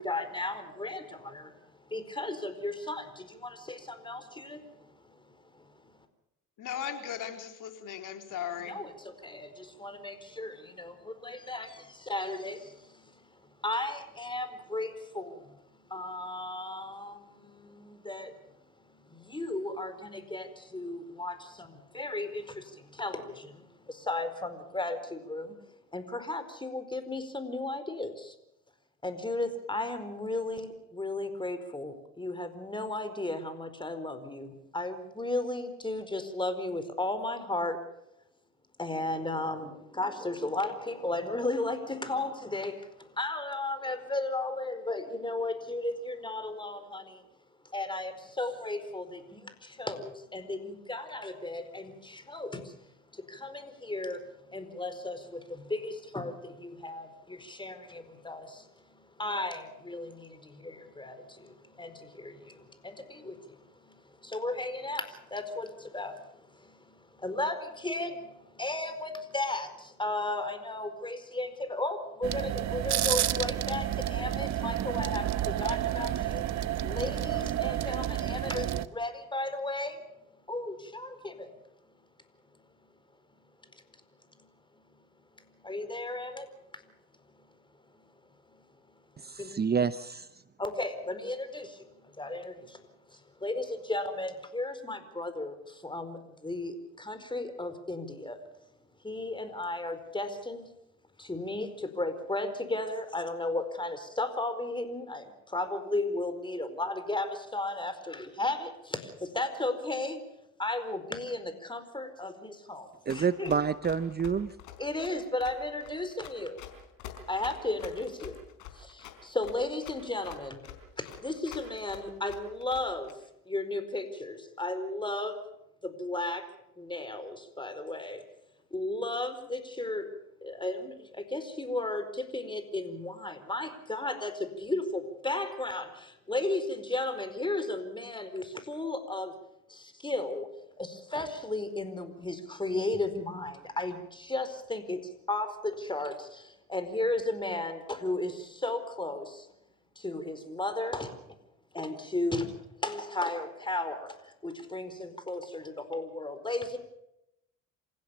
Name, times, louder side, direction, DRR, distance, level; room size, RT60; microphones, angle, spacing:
voice 1, 0.0-5.9 8.6-15.6 15.9-18.4 18.9-25.6 25.9-28.3 29.0-37.8 38.8-47.2 47.7-76.4 76.8-80.0 80.5-81.5 84.4-84.5 85.4-86.9 87.4-87.5 87.9-88.0 88.5-88.6 89.4-89.5 90.6-92.8 93.1-98.4 99.0-100.7 101.2-110.2 110.6-113.5 114.8-116.6 117.3-118.4 118.7-120.6 121.0-123.1 123.5-125.4 125.8-126.5 126.8-128.2 128.7-130.1 130.4-139.3 139.7-140.5 140.8-145.0 145.3-149.5 150.0-151.1 151.7-152.5 152.8-156.8, left 2 dB, 10° left, 10 dB, 4.6 m, -35 dB
voice 2, 6.6-8.8, left 9 dB, 55° left, 6 dB, 4.0 m, -37 dB
sound 1, 72.2-78.9, right 12 dB, 45° right, 1.2 m, -30 dB
voice 3, 89.2-90.3 113.1-114.5, right 6 dB, 25° right, 15 dB, 0.9 m, -28 dB
Run, 113.1-123.1, left 11 dB, 70° left, 4.8 m, -47 dB
27.5 x 16.0 x 7.0 m, 0.84 s
hypercardioid pair, 70°, 38 cm